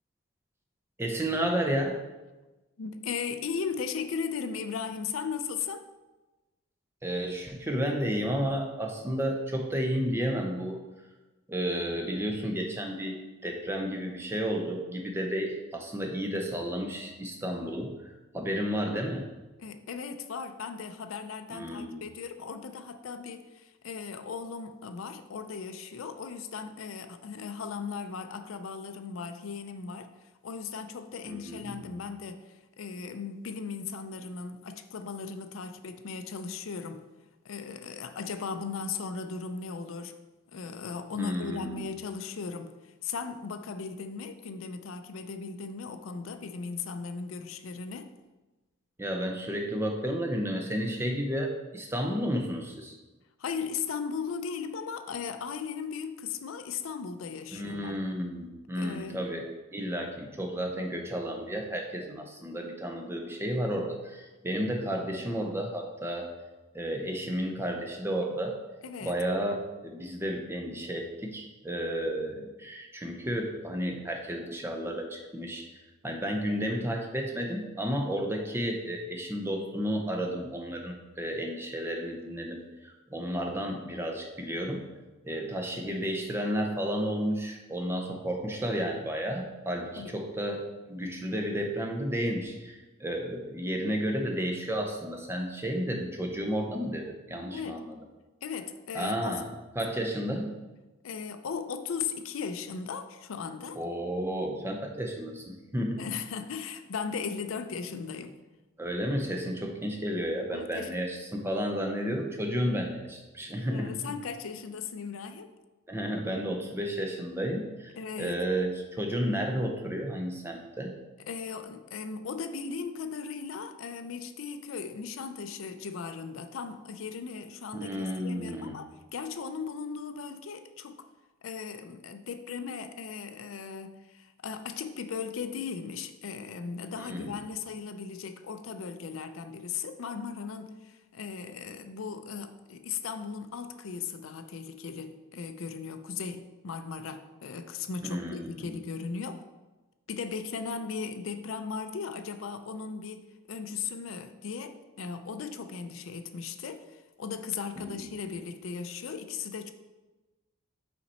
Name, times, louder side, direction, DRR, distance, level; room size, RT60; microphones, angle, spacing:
voice 1, 1.0-2.0 7.0-10.8 11.5-19.3 21.5-22.0 31.3-31.9 41.2-41.9 49.0-53.0 57.5-66.3 66.7-68.6 69.0-84.9 85.2-98.0 98.9-99.5 99.8-100.5 103.7-106.1 108.8-113.9 115.9-117.9 118.2-120.9 127.7-128.7 137.0-137.4 148.0-148.8 157.8-158.1, equal, 10° right, 2 dB, 0.6 m, -32 dB
voice 2, 2.8-5.9 19.6-30.1 30.4-37.0 37.4-40.1 40.5-48.1 53.4-57.9 58.7-59.2 68.8-69.2 90.0-90.1 97.5-97.8 98.4-99.4 101.0-103.8 106.0-108.3 110.5-111.0 113.7-115.5 117.9-118.4 121.3-131.0 131.4-149.4 150.1-153.2 153.5-159.7, left 5 dB, 85° left, 9 dB, 0.5 m, -37 dB
5.6 x 4.3 x 4.1 m, 1.1 s
head